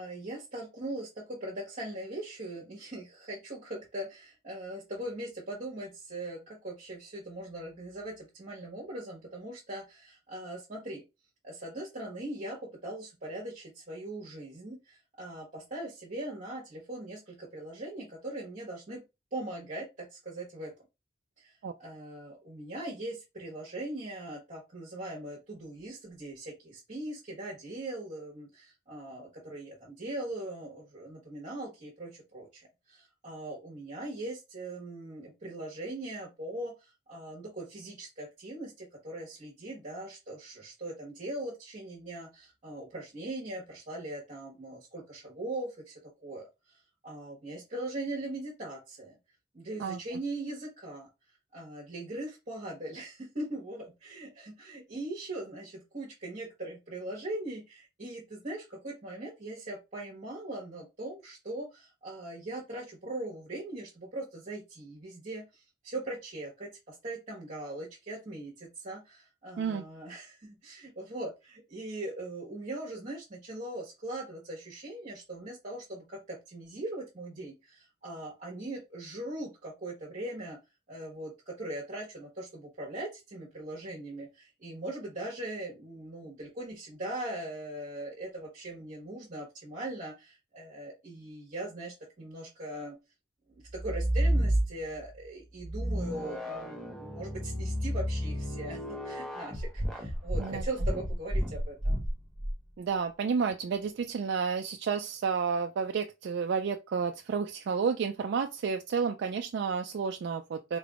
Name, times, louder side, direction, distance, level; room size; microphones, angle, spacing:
voice 1, 0.0-11.0 11.4-19.0 19.3-20.7 21.4-21.5 21.8-32.6 32.9-46.5 47.0-49.2 49.5-51.1 51.5-80.6 80.9-93.0 93.5-102.0, right 1 dB, 40° right, 1.2 m, -40 dB
voice 2, 49.8-50.2 69.6-69.8 100.4-100.6 102.8-110.8, right 6 dB, 60° right, 0.3 m, -31 dB
sound 1, 93.7-95.1 95.6-102.5, equal, 5° left, 0.7 m, -31 dB
4.2 x 3.4 x 2.4 m
head